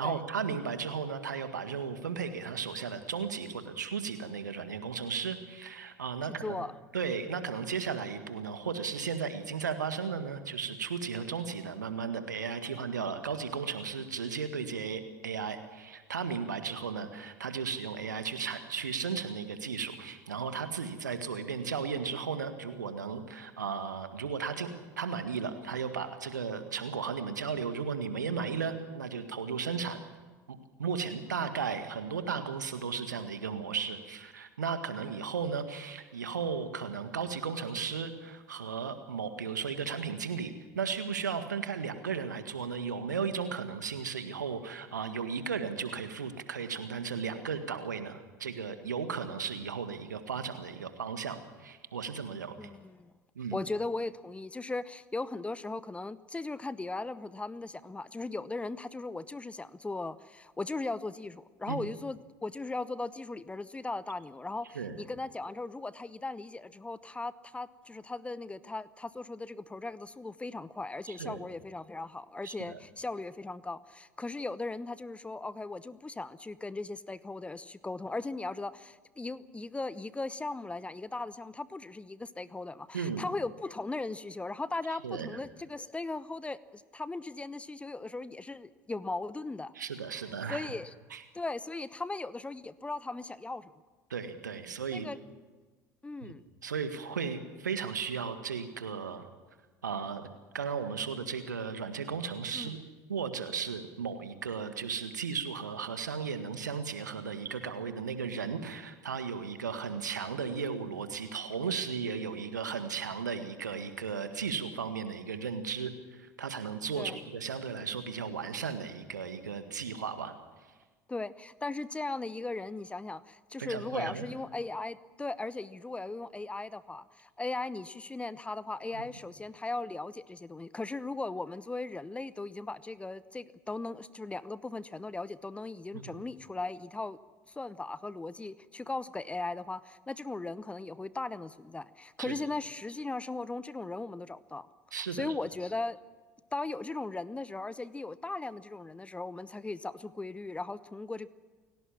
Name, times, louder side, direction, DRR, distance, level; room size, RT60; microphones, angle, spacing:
voice 1, 0.0-6.6 6.9-24.7 25.0-30.0 30.5-52.7 53.4-53.6 61.7-61.8 64.7-65.0 71.1-71.4 72.4-72.8 82.9-83.2 84.9-85.3 89.8-90.7 91.1-91.2 94.1-95.1 96.2-96.3 96.6-99.3 99.8-100.3 100.5-102.8 103.1-120.3 123.6-124.3 128.9-129.0 135.9-136.2 142.2-142.4 144.9-145.3, right 6 dB, 75° right, 9 dB, 1.9 m, -35 dB
voice 2, 6.2-6.7 52.6-53.1 53.5-89.7 90.5-90.9 91.3-93.7 94.9-95.2 96.0-96.4 102.5-102.8 117.0-117.2 121.1-137.2 137.5-144.7 145.0-146.0 146.5-151.3, left 3 dB, 10° left, 17 dB, 0.9 m, -38 dB
29.0 x 17.5 x 7.3 m, 1.3 s
figure-of-eight pair, 65°, 10 cm